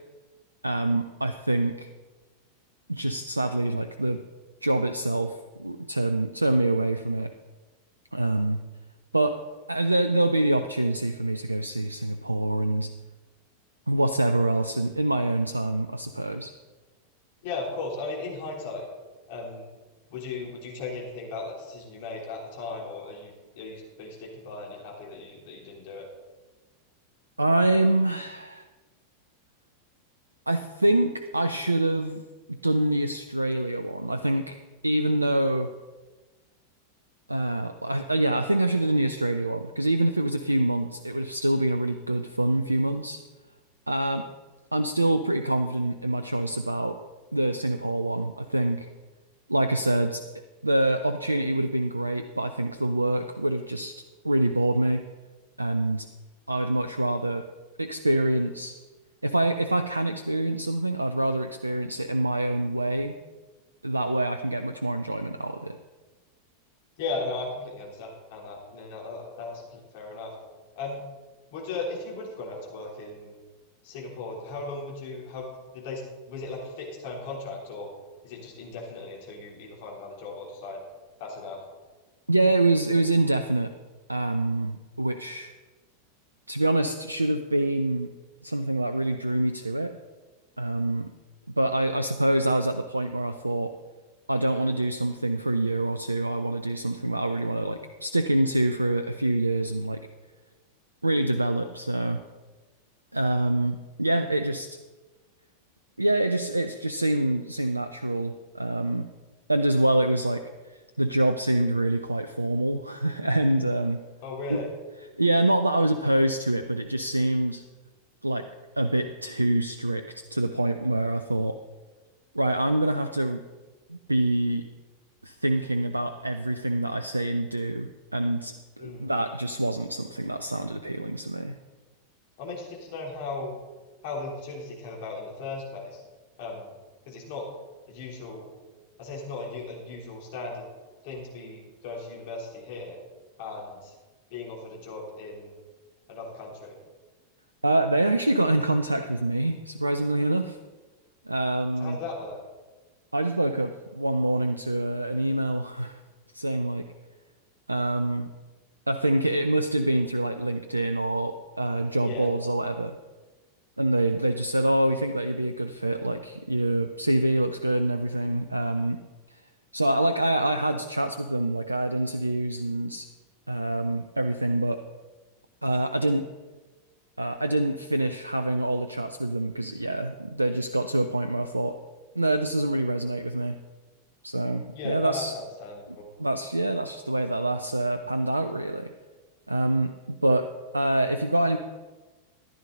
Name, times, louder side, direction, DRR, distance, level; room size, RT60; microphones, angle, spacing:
voice 1, 0.6-1.9 2.9-4.2 4.6-7.3 8.1-8.6 9.1-9.4 9.7-12.9 13.9-16.5 27.4-28.6 30.5-32.2 32.6-34.6 34.8-35.7 37.3-43.2 43.9-44.3 44.7-47.0 47.3-48.9 49.5-50.2 50.6-53.9 54.2-55.0 55.6-56.1 56.5-57.4 57.8-58.8 59.2-63.2 63.8-65.8 82.3-83.7 84.1-85.5 86.5-88.1 88.4-89.9 90.6-91.1 91.6-93.7 94.3-100.0 101.0-102.2 103.1-104.8 106.0-109.1 109.5-110.4 111.0-114.0 114.5-114.6 115.2-117.6 118.2-118.5 118.8-121.6 122.3-123.4 123.9-124.7 125.2-131.6 147.6-150.6 151.3-152.0 153.1-156.0 156.3-156.9 157.7-158.3 158.9-163.0 163.8-169.0 169.7-173.1 173.5-174.8 175.6-176.2 177.2-181.8 182.2-183.6 184.2-185.3 186.2-188.9 189.5-191.6, right 1 dB, 85° right, 9 dB, 0.5 m, -25 dB
voice 2, 17.4-18.8 19.3-19.6 20.1-26.1 67.0-70.3 70.8-71.0 71.5-73.3 73.8-75.5 75.7-76.0 76.3-77.9 78.2-80.8 81.2-81.6 114.2-114.7 128.8-129.1 132.4-133.5 134.0-136.0 136.4-136.7 137.1-137.5 137.9-138.5 139.0-140.6 141.0-143.0 143.4-143.9 144.3-145.6 146.1-146.8 151.8-152.4 162.0-162.3 184.7-185.2 185.6-186.1, left 3 dB, 50° left, -1 dB, 3.5 m, -37 dB
14.0 x 11.0 x 4.0 m, 1.3 s
figure-of-eight pair, 90°, 0 cm